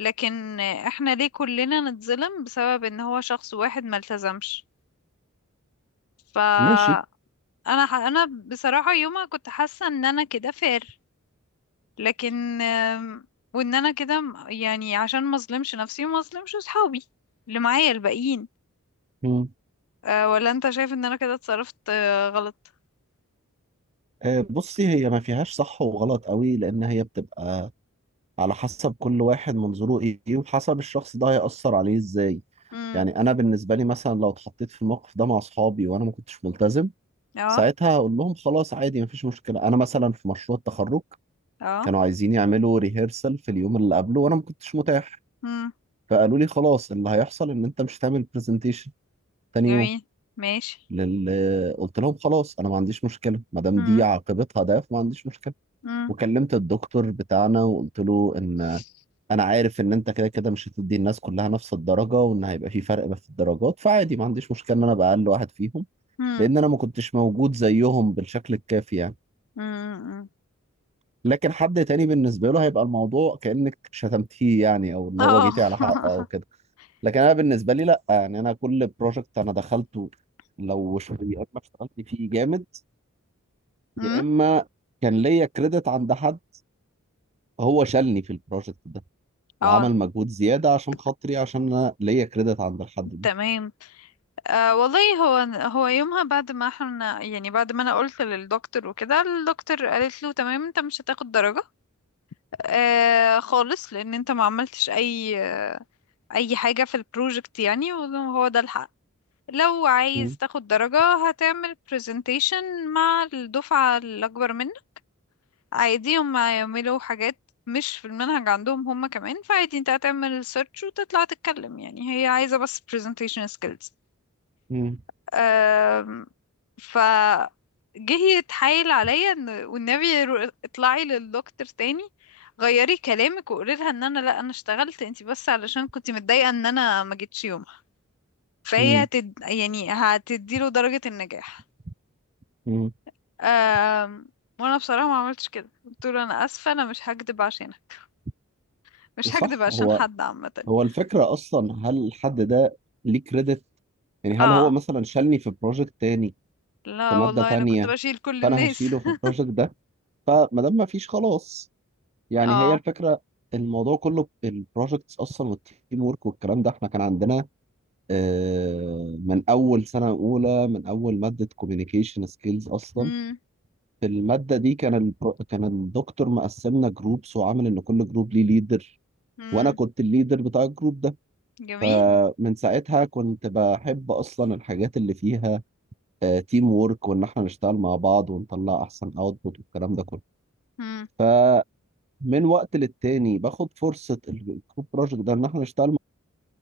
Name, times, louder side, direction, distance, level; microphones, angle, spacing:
voice 1, 0.0-4.6 6.3-7.0 7.7-10.9 12.0-13.2 13.5-17.0 17.5-18.5 20.0-22.5 32.7-33.1 37.3-37.6 41.6-41.9 45.4-45.7 49.6-50.0 50.4-50.8 53.7-54.0 55.8-56.1 58.7-58.8 66.2-66.5 69.6-70.3 75.2-76.1 84.0-84.2 89.6-89.9 93.2-93.7 94.4-101.6 102.6-105.8 106.3-108.9 109.5-114.8 115.7-117.3 117.7-123.8 125.3-126.3 126.8-127.5 127.9-132.1 132.4-137.8 138.7-141.6 143.4-144.2 144.6-148.0 149.2-150.7 154.4-154.7 156.8-158.7 159.0-159.2 162.4-162.8 173.0-173.4 179.4-179.8 181.6-182.1 190.8-191.1, left 8 dB, 85° left, 0.4 m, -24 dB
voice 2, 6.6-7.0 19.2-19.5 24.2-27.7 28.4-32.4 32.9-36.9 37.5-41.0 41.8-45.2 46.1-48.9 49.5-49.9 50.9-55.5 56.2-58.8 59.3-65.8 66.4-69.1 71.2-76.2 77.0-80.1 80.6-81.5 81.8-82.6 84.0-84.6 85.0-86.4 87.6-88.9 89.6-93.3 110.2-110.3 124.7-125.0 138.8-139.0 142.7-142.9 149.2-150.0 150.7-152.8 153.0-153.6 154.2-156.3 157.1-157.9 158.4-159.7 160.3-161.7 162.3-163.2 163.5-167.5 168.1-173.1 174.0-178.9 179.5-181.1 181.8-185.6 186.2-190.0 191.2-191.6 192.2-196.0, right 3 dB, 30° right, 0.6 m, -23 dB
head